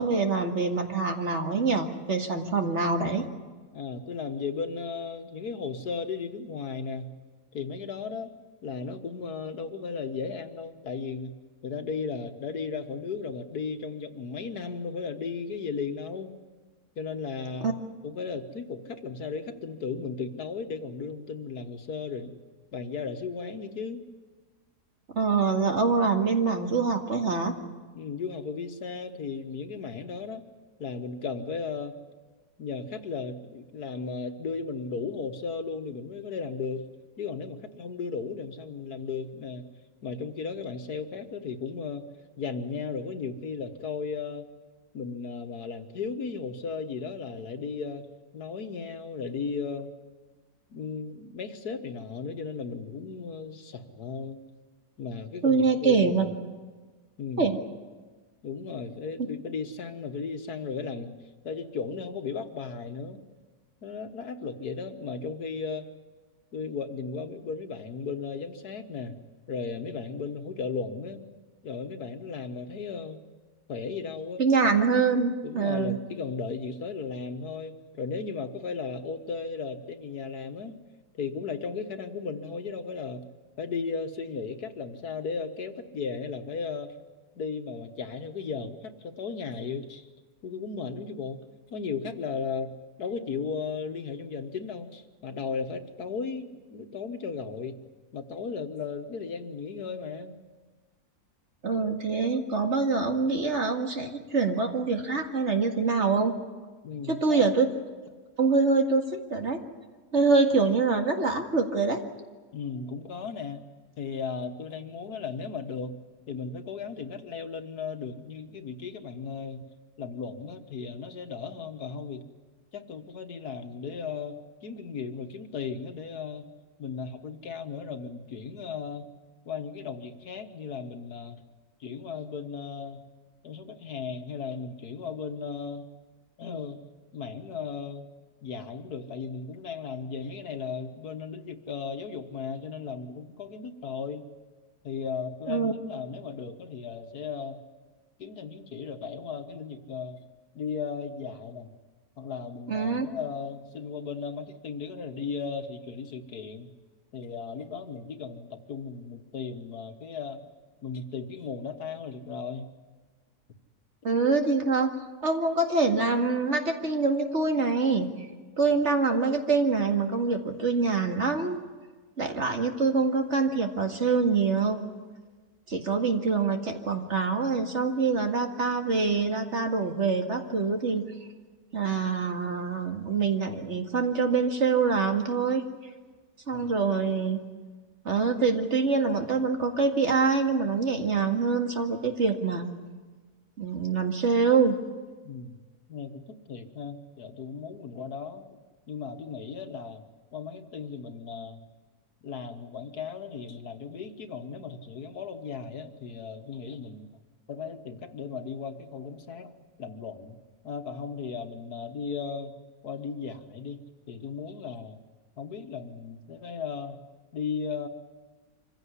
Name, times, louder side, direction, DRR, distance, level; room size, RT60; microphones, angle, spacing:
voice 1, 0.0-3.2 17.6-17.7 25.1-27.5 55.4-56.2 57.4-57.6 74.4-76.0 101.6-106.3 107.1-107.7 108.4-109.6 110.1-112.0 145.5-145.7 152.7-153.1 164.0-164.9 165.2-168.1 168.6-171.6 172.2-174.8 175.7-181.0 181.7-185.6 186.5-187.4 188.1-192.7 193.6-194.8, right 4 dB, 45° right, 4 dB, 2.2 m, -25 dB
voice 2, 3.7-7.1 7.5-8.3 8.6-11.3 11.6-16.3 17.0-17.7 18.0-22.3 22.7-24.0 27.9-30.4 30.8-32.0 32.6-36.9 37.2-39.7 40.0-42.1 42.4-44.5 44.9-48.1 48.3-49.9 50.7-54.4 55.0-56.3 57.2-57.5 58.4-61.1 61.4-63.2 63.8-65.9 66.5-69.2 69.5-71.2 71.6-73.2 73.7-74.4 75.4-80.7 81.2-83.2 83.6-86.9 87.4-90.1 90.4-91.4 91.7-97.8 98.1-100.4 106.8-107.5 112.5-113.6 114.0-115.9 116.3-119.7 120.0-122.3 122.7-126.5 126.8-129.1 129.5-131.4 131.8-133.0 133.4-135.9 136.4-136.8 137.1-138.1 138.4-144.2 144.8-147.6 148.2-150.2 150.5-151.7 152.2-156.7 157.1-160.5 160.8-162.7 186.5-186.7 195.2-195.6 195.9-198.6 198.9-200.0 200.3-201.6 202.2-207.1 207.5-210.4 210.6-212.6 212.8-215.0 215.4-217.0 217.3-217.9, left 5 dB, 85° left, 8 dB, 1.9 m, -36 dB
25.5 x 16.0 x 9.9 m, 1.3 s
omnidirectional pair, 1.6 m